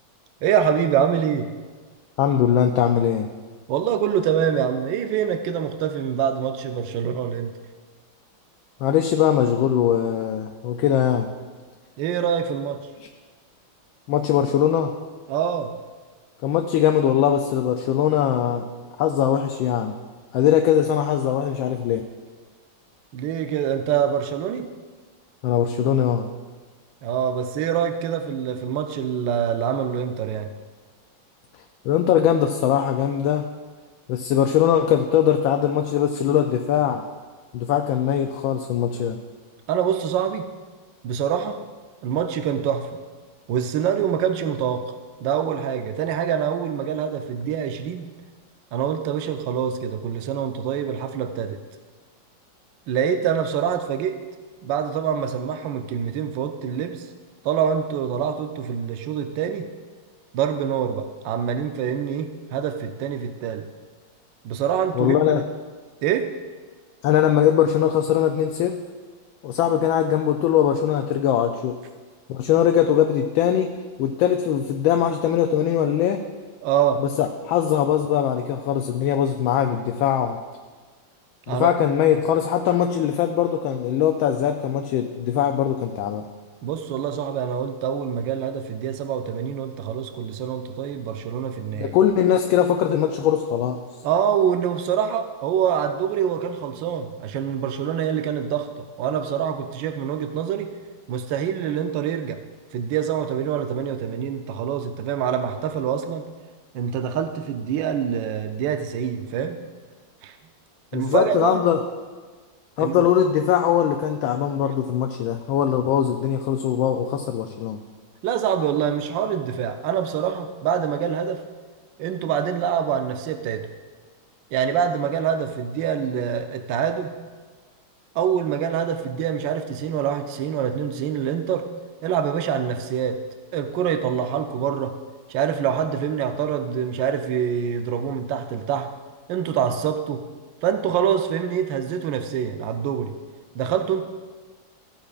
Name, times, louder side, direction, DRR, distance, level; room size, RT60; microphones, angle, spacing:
voice 1, 0.4-1.5 3.7-7.5 12.0-12.9 15.3-15.7 23.1-24.7 27.0-30.5 39.7-40.5 41.0-41.6 42.0-43.0 43.5-48.1 48.7-51.6 52.9-54.1 54.6-57.0 57.4-59.7 60.3-63.7 64.4-65.4 66.0-66.3 76.6-77.0 81.5-81.7 86.6-92.0 94.0-100.7 101.1-102.4 102.7-106.2 106.7-109.6 110.2-110.4 110.9-111.6 112.8-113.0 118.2-121.4 122.0-123.7 124.5-127.1 128.1-131.7 132.0-133.2 133.5-134.9 135.3-138.9 139.3-140.2 140.6-143.1 143.5-144.0, right 8 dB, 80° right, 7 dB, 1.3 m, -25 dB
voice 2, 2.2-3.3 8.8-11.3 14.1-14.9 16.4-18.7 19.0-20.0 20.3-22.0 25.4-26.3 31.8-33.5 34.1-37.0 37.5-39.2 64.9-65.4 67.0-68.8 69.4-71.8 72.3-76.2 77.0-80.4 81.5-86.2 91.8-93.8 110.9-111.8 112.8-117.8, left 9 dB, 90° left, 5 dB, 1.4 m, -21 dB
15.0 x 9.1 x 2.4 m, 1.4 s
omnidirectional pair, 2.1 m